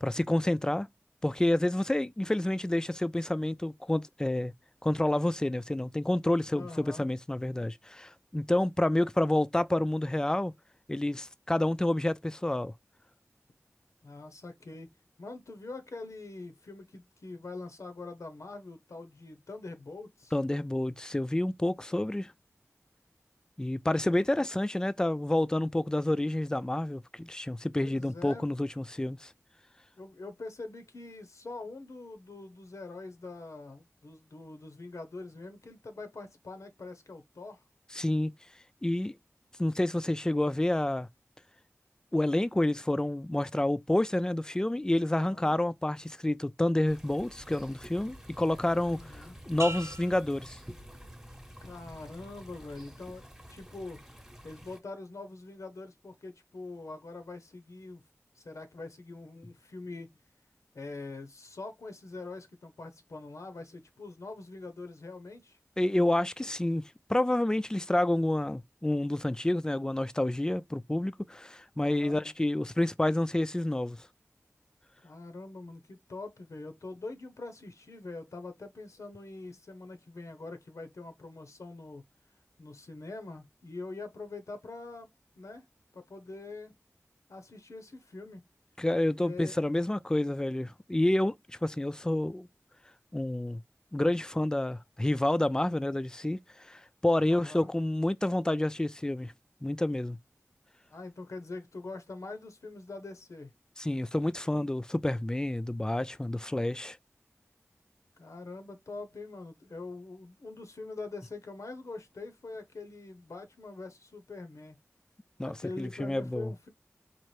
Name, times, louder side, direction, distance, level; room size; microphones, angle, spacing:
voice 1, 0.0-0.9 1.2-4.5 4.8-10.5 10.9-12.7 20.3-22.3 23.6-29.3 37.9-38.3 38.8-39.1 39.6-41.1 42.1-50.6 65.8-66.8 67.1-74.0 88.8-91.3 91.6-92.5 93.1-93.6 93.9-96.4 96.7-99.3 99.6-100.2 103.8-107.0 115.4-116.5, left 1 dB, 15° left, 0.3 m, -29 dB
voice 2, 6.5-7.1 14.0-14.9 15.2-20.3 24.4-24.5 27.8-28.5 30.0-37.6 45.1-45.6 48.9-49.4 51.6-54.0 54.4-58.0 58.3-60.1 60.7-65.6 71.8-72.2 75.0-82.0 82.6-85.1 85.4-85.7 85.9-86.7 87.3-88.4 89.2-89.6 97.2-97.7 100.9-103.5 108.2-114.8 115.4-116.7, left 3 dB, 85° left, 0.8 m, -44 dB
sound 1, 46.9-54.8, equal, 10° right, 0.9 m, -49 dB
sound 2, 49.6-51.4 51.9-52.3, right 1 dB, 80° right, 0.9 m, -42 dB
4.3 x 2.5 x 3.1 m
wide cardioid pair, 65°, 5 cm